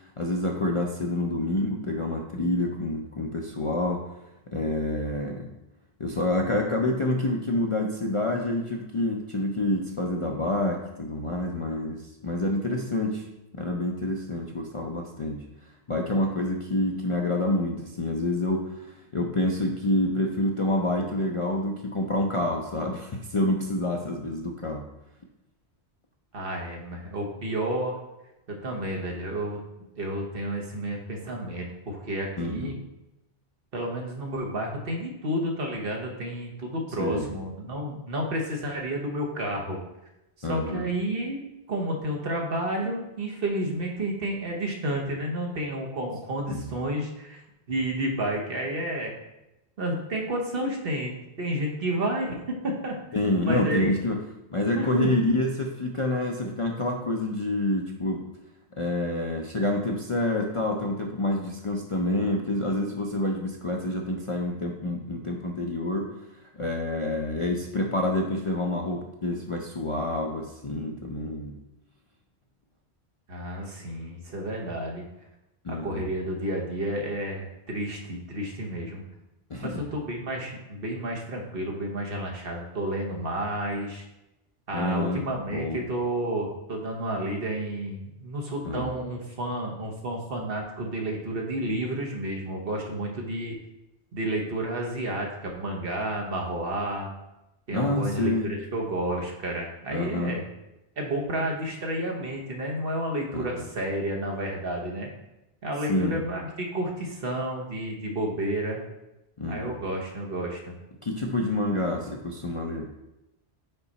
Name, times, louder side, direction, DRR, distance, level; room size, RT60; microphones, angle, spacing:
voice 1, 0.0-4.1 4.5-5.5 6.0-13.3 13.5-24.9 32.4-32.8 37.0-37.3 40.4-40.8 46.5-46.7 53.1-54.2 54.5-58.2 58.8-71.6 75.6-76.1 79.5-79.8 84.7-85.8 88.7-88.9 97.7-98.5 99.9-100.4 103.3-103.6 105.9-106.2 109.4-109.7 111.0-112.9, left 1 dB, 40° left, 1 dB, 0.5 m, -28 dB
voice 2, 26.3-28.0 28.6-29.6 30.0-32.7 33.7-39.8 40.4-41.4 41.7-47.4 47.7-49.1 49.8-52.4 52.6-52.9 53.4-53.9 54.7-55.1 73.3-75.0 75.7-79.0 79.6-84.0 84.7-93.6 94.1-97.1 97.7-100.4 101.0-105.1 105.6-108.8 109.5-110.7, right 1 dB, 60° right, 0 dB, 1.2 m, -31 dB
5.6 x 4.8 x 4.1 m, 0.94 s
omnidirectional pair, 1.1 m